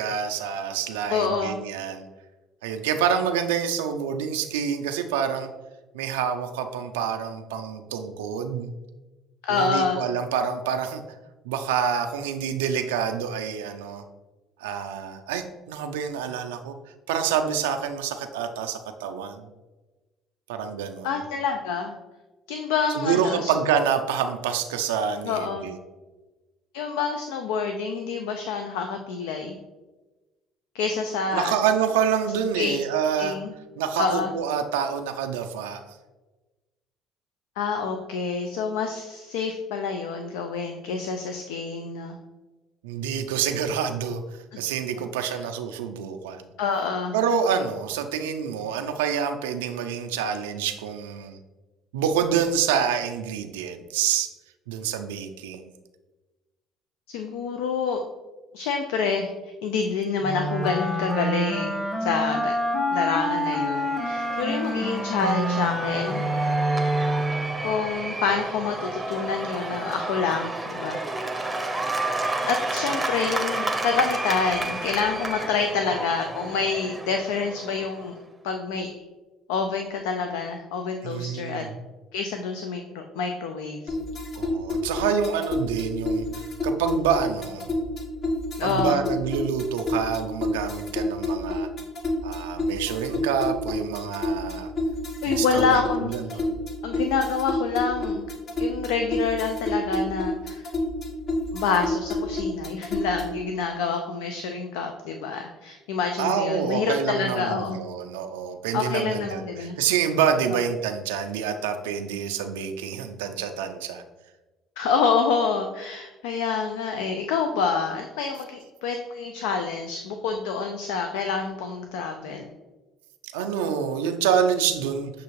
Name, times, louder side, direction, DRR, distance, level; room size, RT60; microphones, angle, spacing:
voice 1, 0.0-2.1 2.6-5.5 5.9-8.7 9.5-11.0 11.4-14.0 14.6-16.8 17.1-19.5 20.5-21.3 22.9-25.8 31.3-33.4 33.8-35.9 42.8-44.2 44.6-46.4 47.1-51.4 51.9-54.3 54.7-55.7 81.0-81.8 84.3-87.7 88.6-91.7 92.2-94.7 95.2-96.5 106.2-114.0 123.3-125.1, right 7 dB, 85° right, 7 dB, 0.3 m, -27 dB
voice 2, 1.1-1.6 9.4-10.0 21.0-21.9 22.5-23.5 25.2-25.7 26.7-29.6 30.7-31.5 32.5-32.8 33.2-33.5 34.0-34.3 37.6-42.2 44.5-44.6 45.2-45.4 46.6-47.1 57.1-58.0 58.5-62.6 62.9-66.5 67.6-71.4 72.4-78.1 78.4-78.9 79.5-81.7 82.1-83.9 88.6-89.0 95.2-96.4 96.8-98.3 98.5-100.7 101.5-107.8 108.7-109.8 110.5-110.6 114.8-122.5, left 5 dB, 80° left, 5 dB, 0.3 m, -27 dB
Wind instrument woodwind instrument, 60.2-67.6, equal, 20° left, 1.1 m, -26 dB
Cheering / Applause / Crowd, 63.4-78.1, right 2 dB, 15° right, 0.6 m, -31 dB
sound 1, 83.9-103.4, left 1 dB, 50° left, 0.8 m, -29 dB
6.8 x 2.4 x 3.1 m, 1.2 s
hypercardioid pair, 65°, 0 cm